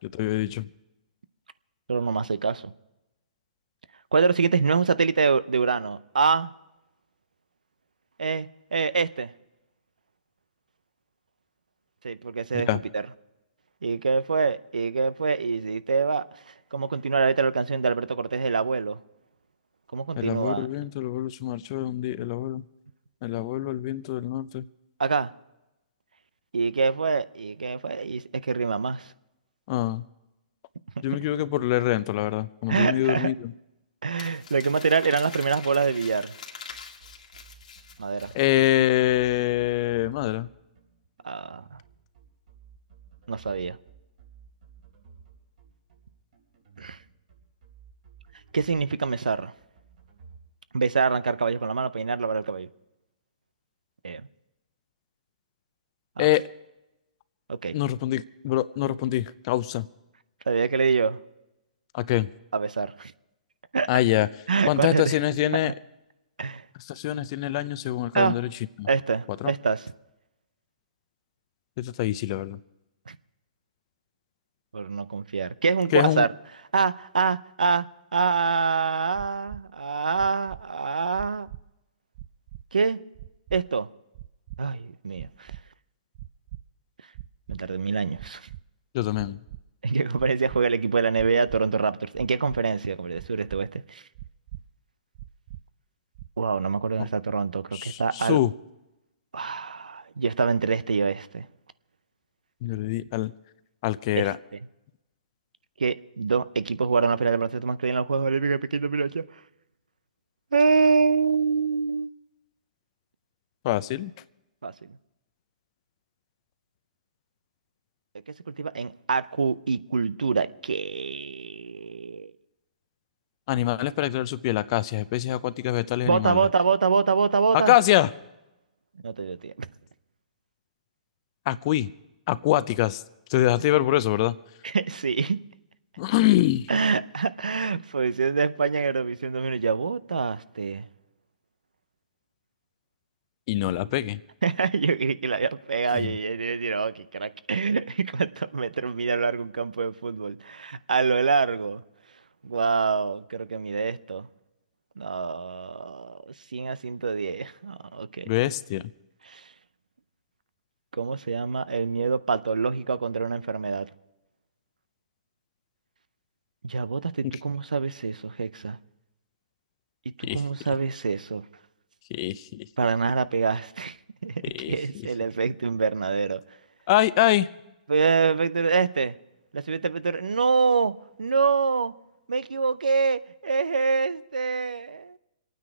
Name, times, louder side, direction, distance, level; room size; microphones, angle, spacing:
voice 1, 0.1-0.7 12.7-12.8 20.2-22.6 23.2-24.6 29.7-30.0 31.0-33.5 38.3-40.5 56.2-56.5 57.7-59.9 61.9-62.3 63.9-64.3 64.7-65.7 66.9-68.5 68.8-68.9 69.4-69.5 71.8-72.6 75.9-76.3 88.9-89.4 97.7-98.5 102.6-103.3 103.8-104.4 113.6-114.1 123.5-126.5 127.5-128.1 131.5-131.9 132.3-133.0 133.3-134.4 136.0-136.7 143.5-144.2 145.9-146.2 158.3-158.9 170.2-170.4 172.1-172.7 174.5-174.8 176.9-177.5, left 14 dB, 45° left, 0.6 m, -24 dB
voice 2, 1.9-2.7 4.1-6.5 8.2-9.3 12.0-13.0 13.8-19.0 19.9-20.7 25.0-25.3 26.5-29.1 32.7-33.3 34.0-36.3 38.0-38.3 41.2-41.8 43.3-43.8 46.8-47.0 48.5-49.5 50.7-52.7 54.0-54.2 56.2-56.3 57.5-57.8 60.5-61.2 62.5-63.1 63.7-63.9 64.5-65.2 65.5-65.7 66.4-66.6 68.1-68.4 68.9-69.9 73.1-73.2 74.7-76.3 76.7-81.5 82.7-83.0 83.5-83.9 84.6-85.5 87.5-88.5 89.8-94.0 96.4-98.4 99.3-101.5 104.2-104.3 105.8-109.2 110.5-112.1 114.6-115.0 118.5-122.3 126.0-127.7 129.0-129.7 134.6-135.4 136.7-140.9 144.4-151.8 152.4-154.3 155.0-158.3 159.3-159.4 160.9-163.9 166.6-168.8 170.1-171.4 172.8-174.0 174.2-174.4 174.7-176.4 177.9-179.1 179.5-181.9 182.3-185.2, right 5 dB, 85° right, 0.6 m, -25 dB
Crumpling crinkling, 34.2-38.7, left 6 dB, 70° left, 2.1 m, -44 dB
sound 1, 36.7-50.4, right 6 dB, 65° right, 3.9 m, -53 dB
sound 2, 79.1-79.6 80.1-80.6 81.1-81.6 82.1-82.6 83.1-83.6 84.1-84.6 85.1-85.6 86.1-86.6 87.1-87.6 88.1-88.6 89.1-89.6 90.1-90.6 91.1-91.6 92.1-92.6 93.1-93.6 94.1-94.6 95.1-95.6 96.1-96.5, right 15 dB, 40° right, 0.4 m, -40 dB
25.0 x 9.3 x 4.8 m
hypercardioid pair, 130°, 4 cm